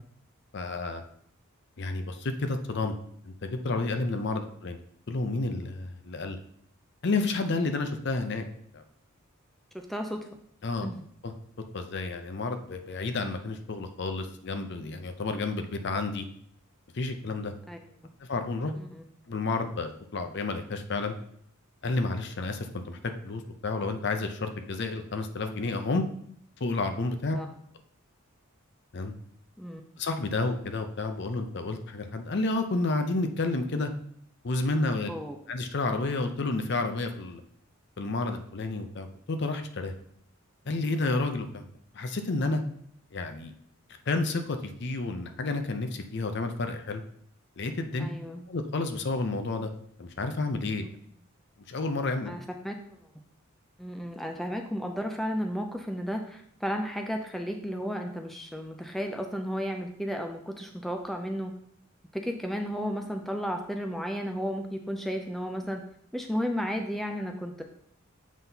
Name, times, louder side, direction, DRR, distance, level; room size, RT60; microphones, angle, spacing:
voice 1, 0.5-1.0 1.8-2.9 3.2-4.8 5.1-6.4 7.0-8.4 8.7-8.8 10.6-10.9 11.2-11.3 11.7-16.3 16.9-17.5 18.3-18.7 19.3-21.1 21.8-23.0 23.2-26.0 26.6-27.4 28.9-29.1 30.0-33.9 34.4-35.1 35.5-37.4 38.0-39.9 40.7-41.7 41.9-42.6 43.1-43.5 44.1-47.0 47.6-48.1 48.5-49.7 50.0-50.8 51.7-52.3, left 3 dB, 50° left, 7 dB, 0.6 m, -30 dB
voice 2, 9.7-10.3 10.8-11.0 17.7-17.8 18.8-19.0 27.3-27.5 29.6-29.8 35.1-35.4 48.0-48.4 52.3-52.7 53.8-61.5 62.1-65.8 66.1-67.6, equal, ahead, 3 dB, 0.4 m, -33 dB
7.1 x 5.8 x 2.8 m, 0.67 s
head